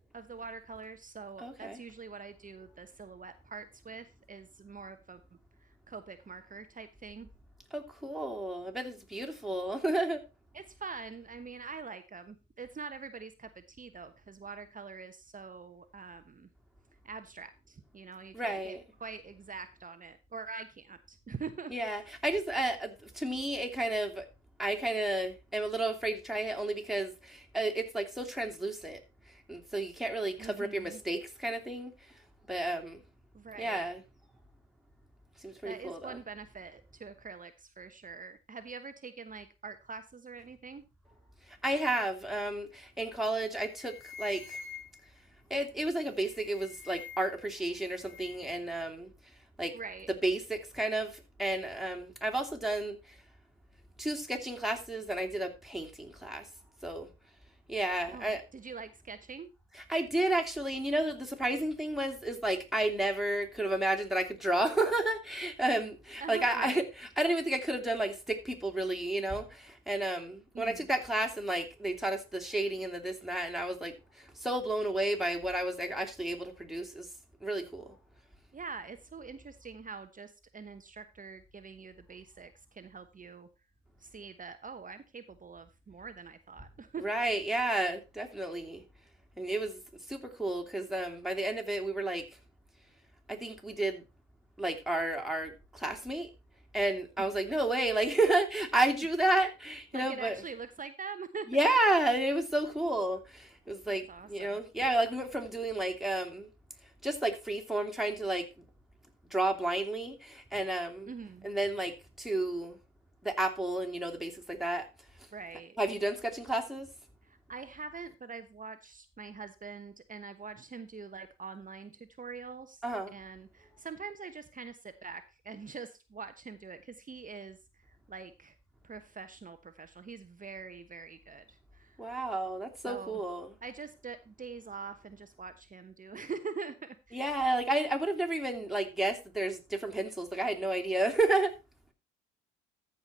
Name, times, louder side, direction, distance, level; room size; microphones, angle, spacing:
voice 1, 0.1-5.2 5.6-7.3 10.5-16.5 17.0-21.7 30.4-31.0 33.3-33.9 35.6-40.8 49.7-50.1 58.1-59.5 66.2-66.9 70.5-70.9 78.5-83.5 84.0-87.0 97.2-97.4 99.9-101.5 103.9-104.6 111.1-111.5 115.3-115.8 117.2-122.8 123.1-127.6 127.9-128.6 128.8-132.0 132.9-133.2 133.6-137.2, right 5 dB, 30° right, 1.0 m, -44 dB
voice 2, 1.4-1.8 7.7-10.2 18.3-18.8 21.7-24.2 24.6-29.0 29.5-31.9 32.5-33.0 33.6-34.0 35.4-36.2 41.5-44.6 45.5-49.1 49.6-49.7 50.2-53.2 54.0-56.4 56.8-57.1 57.7-58.4 59.7-66.8 67.2-77.1 77.4-77.9 87.0-88.8 89.4-89.8 90.1-92.2 93.3-94.0 94.6-96.3 96.7-100.4 101.5-106.5 107.0-108.4 109.3-111.1 111.4-111.9 112.2-112.8 113.2-114.8 115.8-116.9 122.8-123.1 132.0-133.5 137.1-141.5, right 1 dB, ahead, 2.9 m, -32 dB
sound 1, 43.0-43.3 43.6-45.2 46.0-47.5 47.8-48.6, left 5 dB, 45° left, 2.0 m, -47 dB
14.0 x 5.2 x 4.1 m
hypercardioid pair, 55°, 29 cm